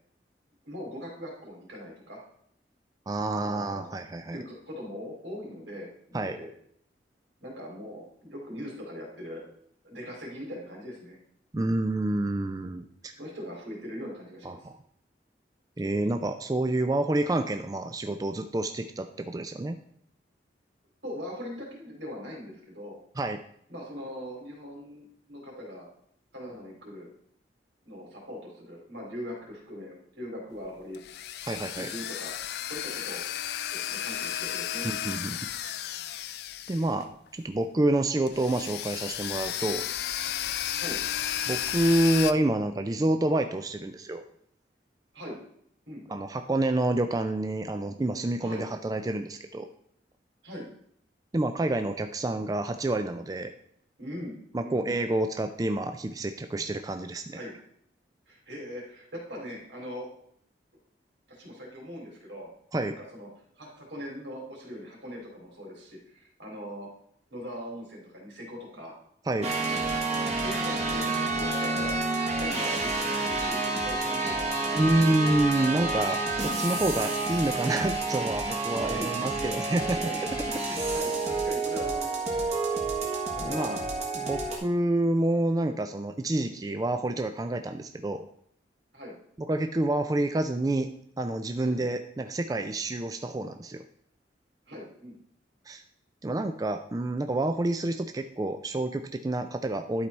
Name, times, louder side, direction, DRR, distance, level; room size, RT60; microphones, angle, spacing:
voice 1, 0.6-2.2 3.3-3.9 4.3-6.5 7.4-9.4 9.8-11.2 13.2-14.7 21.0-23.0 23.7-25.8 26.3-27.1 27.8-31.0 31.7-32.3 32.7-33.2 33.7-34.9 40.8-41.0 45.1-45.4 45.9-46.0 48.4-48.7 50.4-50.6 54.0-54.3 54.6-54.8 57.3-57.5 58.3-60.1 61.3-62.5 63.0-63.3 63.6-66.9 67.3-69.0 70.3-71.9 72.4-74.9 78.8-79.5 79.7-80.2 80.7-82.5 83.3-83.7 88.9-89.1 91.6-91.8 94.7-95.2, equal, 80° right, -1 dB, 3.2 m, -41 dB
voice 2, 3.1-4.4 6.1-6.4 11.5-13.1 14.4-14.7 15.8-19.8 23.2-23.4 31.5-31.9 34.8-35.8 36.7-37.1 37.4-39.8 41.5-44.2 46.1-49.7 51.3-53.5 54.5-57.4 62.7-62.9 69.3-69.5 74.7-80.1 80.8-80.9 83.4-83.8 84.1-88.2 89.5-93.8 95.7-95.8 96.2-100.1, right 1 dB, 20° right, 7 dB, 0.3 m, -28 dB
sound 1, 30.6-37.3 37.5-37.6 38.3-42.3, left 11 dB, 60° left, 0.4 m, -33 dB
sound 2, 69.4-84.6, right 3 dB, 35° right, 1.5 m, -29 dB
11.5 x 4.6 x 4.1 m, 0.67 s
head